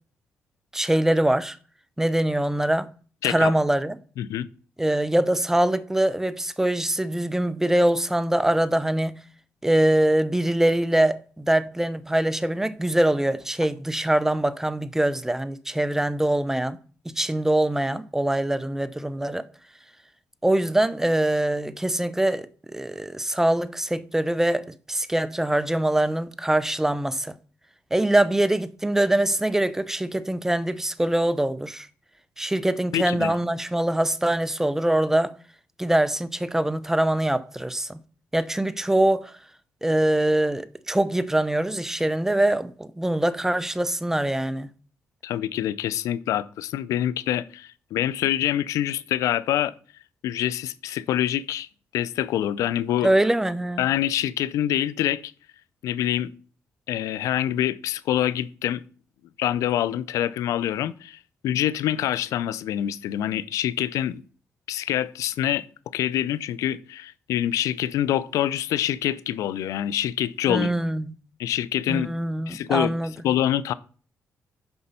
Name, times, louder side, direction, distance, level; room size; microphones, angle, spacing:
voice 1, 0.7-1.6 2.0-2.9 3.2-4.0 4.8-9.2 9.6-16.8 17.1-19.5 20.4-27.3 27.9-31.9 32.4-35.3 35.8-38.0 38.3-39.3 39.8-44.7 53.0-53.8 70.5-71.1 71.9-73.1, right 1 dB, 10° right, 0.6 m, -23 dB
voice 2, 3.2-3.5 4.2-4.5 32.9-33.3 45.2-49.7 50.2-51.7 51.9-53.1 53.8-55.3 55.8-56.3 56.9-58.8 59.4-64.2 64.7-65.6 65.9-70.7 71.4-72.1 72.5-72.9 73.2-73.7, left 12 dB, 90° left, 0.4 m, -25 dB
6.8 x 5.2 x 5.6 m
cardioid pair, 80°, 5 cm